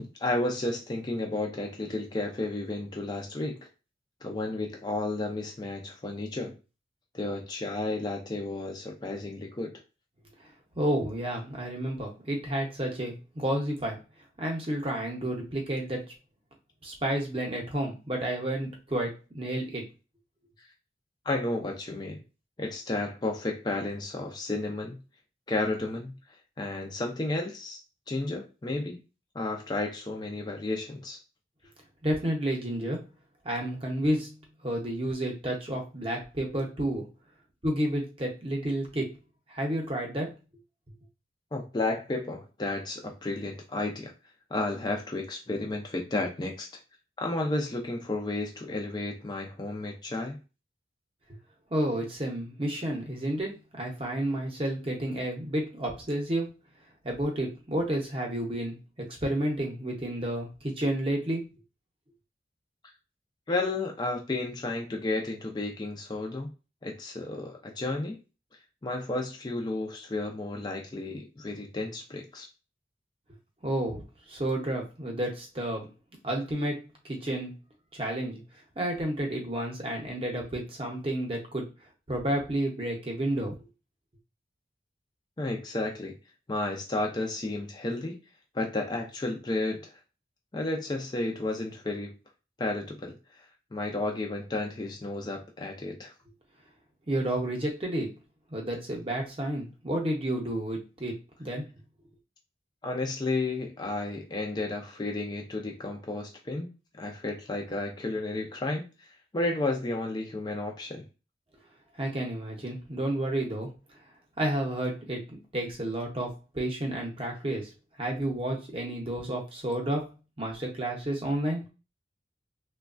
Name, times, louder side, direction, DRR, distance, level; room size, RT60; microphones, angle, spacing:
voice 1, 0.0-3.7 4.2-6.5 7.1-9.7 21.2-22.2 22.6-25.0 25.5-26.1 26.6-27.8 28.1-29.0 29.3-31.2 41.5-44.1 44.5-46.7 47.2-50.4 63.5-66.5 66.8-68.2 68.8-72.5 85.4-86.1 86.5-88.2 88.5-89.9 90.5-92.1 92.6-96.1 102.8-106.7 106.9-111.0, left 2 dB, 25° left, 2 dB, 0.4 m, -32 dB
voice 2, 10.8-14.0 14.4-16.0 16.8-19.8 32.0-33.0 33.4-34.3 34.6-37.1 37.6-39.1 39.5-40.3 51.7-56.5 57.0-58.8 59.2-61.4 73.6-74.0 74.3-75.9 76.2-76.8 77.1-77.5 77.9-78.4 78.8-81.7 82.1-83.6 97.1-98.1 98.5-101.1 101.4-101.7 112.0-113.7 114.4-115.2 115.5-116.3 116.5-117.7 118.0-120.1 120.4-121.6, right 1 dB, 30° right, 1 dB, 0.7 m, -30 dB
3.1 x 2.2 x 2.4 m, 0.31 s
head